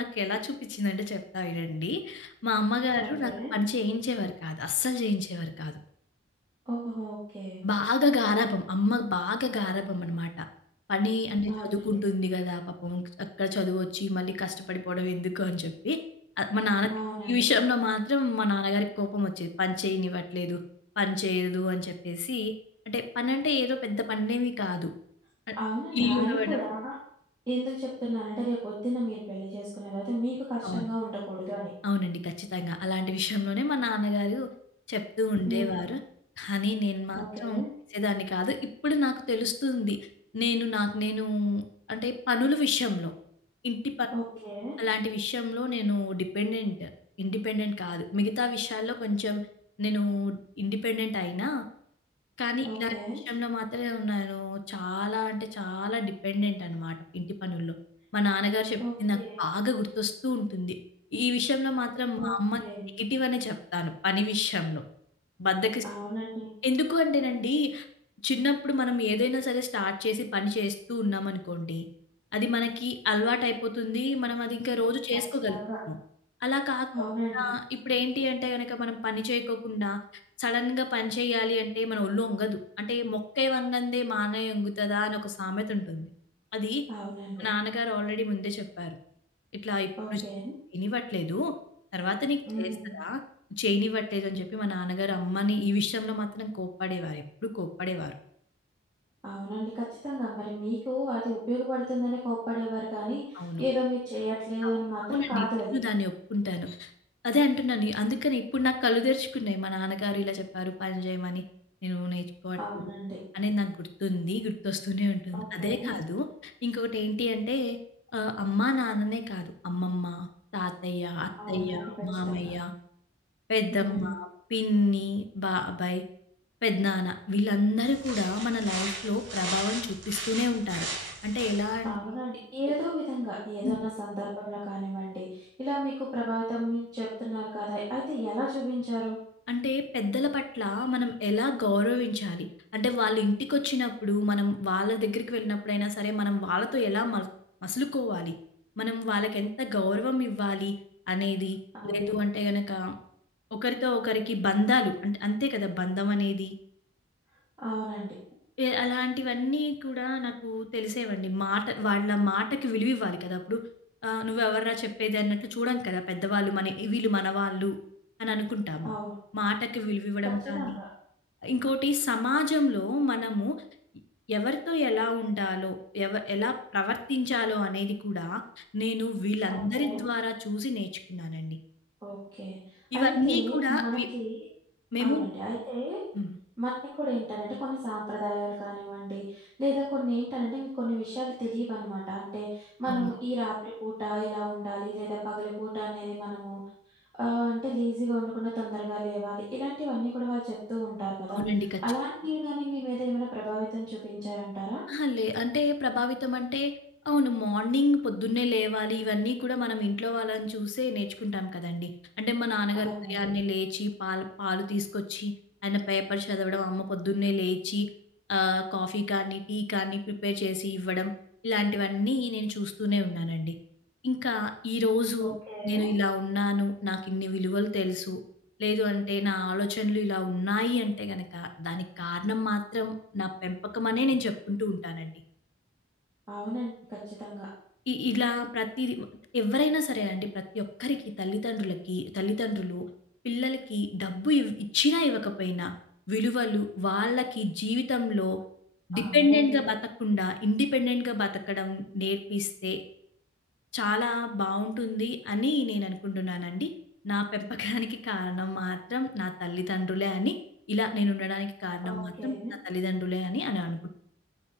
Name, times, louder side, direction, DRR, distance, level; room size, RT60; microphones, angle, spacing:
voice 1, 0.0-5.8 7.6-10.5 10.9-16.0 16.4-16.9 17.3-20.6 21.0-22.6 22.9-24.9 25.5-25.6 25.9-26.6 30.6-30.8 31.8-34.5 34.9-36.0 36.4-37.6 37.9-40.1 40.3-43.1 43.6-44.1 44.8-46.9 47.2-49.5 49.8-51.7 52.4-52.9 53.3-57.7 58.1-60.8 61.1-62.6 62.9-64.8 65.4-65.8 66.6-67.8 68.2-71.9 72.3-75.6 75.9-76.0 76.4-77.0 77.3-80.0 80.4-86.1 86.5-86.8 87.4-89.0 89.5-90.2 90.7-91.6 91.9-93.2 93.5-98.1 103.4-103.6 104.6-104.7 105.1-105.4 105.7-106.9 107.2-111.4 111.8-112.8 113.3-117.8 118.1-120.3 120.5-122.7 123.5-126.0 126.6-130.9 131.2-132.0 133.6-133.8 139.5-147.3 147.6-148.4 148.8-150.8 151.1-153.0 153.5-156.5 158.6-163.7 164.0-167.8 168.2-168.9 169.3-170.8 171.4-173.6 174.3-181.6 182.9-184.1 184.9-185.3 186.1-186.4 192.9-193.1 201.3-201.8 204.9-206.8 207.1-215.4 215.6-217.9 218.3-221.1 221.4-223.5 224.0-225.4 225.6-228.2 228.6-235.1 237.9-239.1 239.3-242.9 243.2-245.7 246.1-248.4 248.9-252.8 253.7-256.7 257.0-260.4 260.7-262.4 262.6-263.9, left 3 dB, 80° left, 8 dB, 0.8 m, -29 dB
voice 2, 3.0-3.5 6.7-7.6 11.5-11.7 16.9-17.4 25.6-26.9 27.5-31.7 35.5-35.9 37.2-37.7 44.1-44.8 52.6-53.2 58.8-59.4 62.2-62.9 65.8-66.5 75.1-75.2 75.5-75.8 76.9-77.5 86.9-87.4 90.0-90.5 92.5-92.9 99.2-105.7 112.6-113.2 115.3-115.9 121.4-122.5 123.7-124.1 131.8-139.2 151.7-152.0 157.6-158.2 168.8-169.1 170.5-170.9 179.4-180.0 182.0-184.4 185.0-186.0 186.6-196.6 197.2-201.4 201.8-204.8 212.7-213.2 225.2-225.9 236.3-237.5 248.9-249.6 261.8-262.5, equal, 20° right, -8 dB, 1.8 m, -33 dB
sound 1, 127.8-131.9, right 2 dB, 85° right, 1.9 m, -37 dB
8.3 x 5.0 x 4.3 m, 0.66 s
head